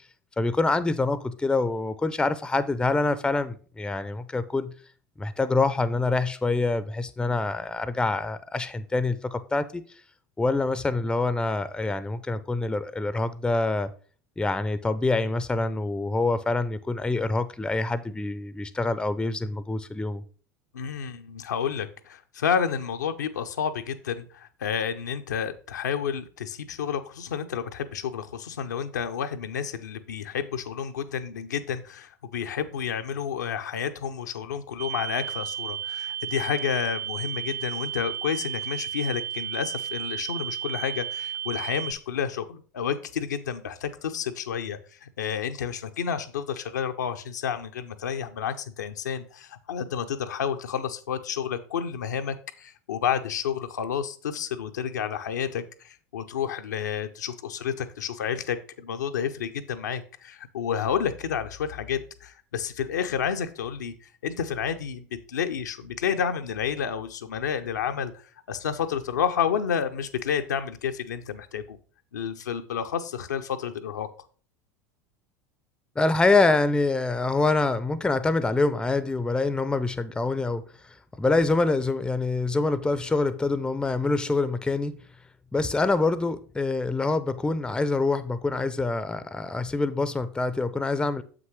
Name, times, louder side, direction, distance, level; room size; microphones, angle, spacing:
voice 1, 0.4-4.7 5.2-9.8 10.4-13.9 14.4-20.2 76.0-80.7 81.1-85.0 85.5-91.2, left 3 dB, 10° left, 0.5 m, -25 dB
voice 2, 20.7-71.8 72.1-74.1, left 7 dB, 80° left, 0.6 m, -30 dB
sound 1, 34.8-41.9, right 9 dB, 70° right, 2.2 m, -33 dB
7.3 x 6.0 x 3.2 m
figure-of-eight pair, 75°, 9 cm